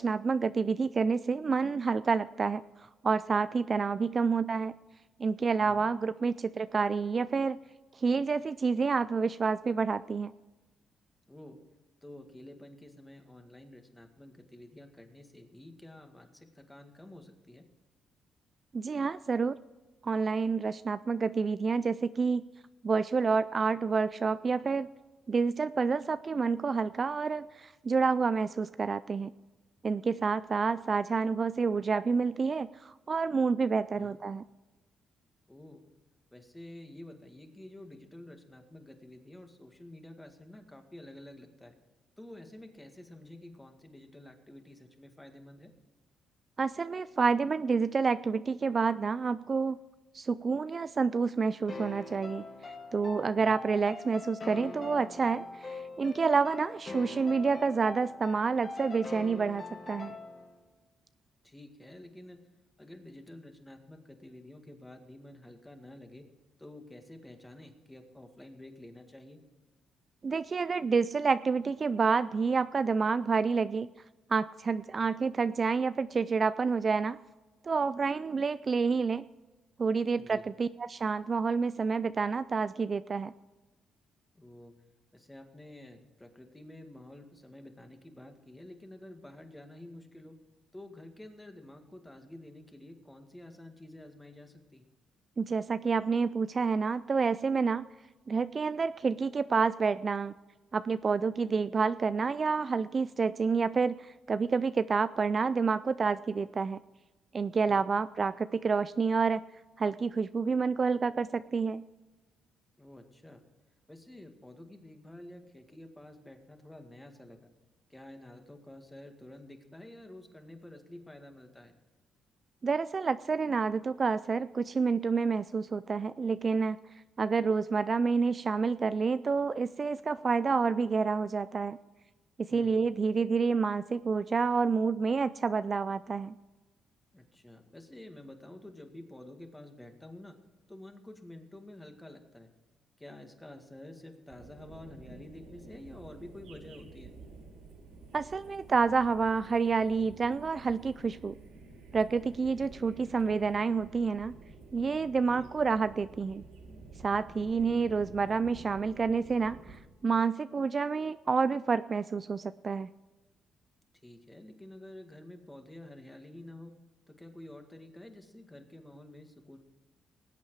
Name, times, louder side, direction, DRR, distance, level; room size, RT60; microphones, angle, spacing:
voice 1, 0.0-4.8 5.2-7.6 8.0-10.3 18.7-19.6 20.0-22.4 22.8-24.9 25.3-29.3 29.8-34.4 46.6-49.8 50.1-52.4 52.9-60.2 70.2-73.9 74.3-77.2 77.6-79.2 79.8-83.3 95.4-97.9 98.3-100.3 100.7-106.8 107.3-109.4 109.8-111.8 122.6-126.8 127.2-131.8 132.5-136.3 148.1-151.4 151.9-154.4 154.7-156.4 157.0-162.9, right 5 dB, 35° right, 14 dB, 0.3 m, -29 dB
voice 2, 11.3-11.6 12.0-17.7 33.9-34.2 35.5-35.8 36.3-41.8 42.2-45.7 53.4-53.6 61.4-62.4 62.8-66.3 66.6-69.4 80.2-80.5 84.3-84.7 85.1-90.4 90.7-94.9 107.7-107.8 112.8-113.4 113.9-117.5 117.9-121.7 132.5-132.8 137.1-140.4 140.7-142.5 143.0-147.1 155.3-155.5 164.0-166.7 167.1-169.6, left 1 dB, 10° left, 5 dB, 1.9 m, -50 dB
sound 1, 51.7-60.6, left 3 dB, 40° left, 2.4 m, -43 dB
sound 2, 144.3-159.8, right 3 dB, 85° right, 3.6 m, -51 dB
19.0 x 8.4 x 4.8 m, 1.2 s
cardioid pair, 90°, 0 cm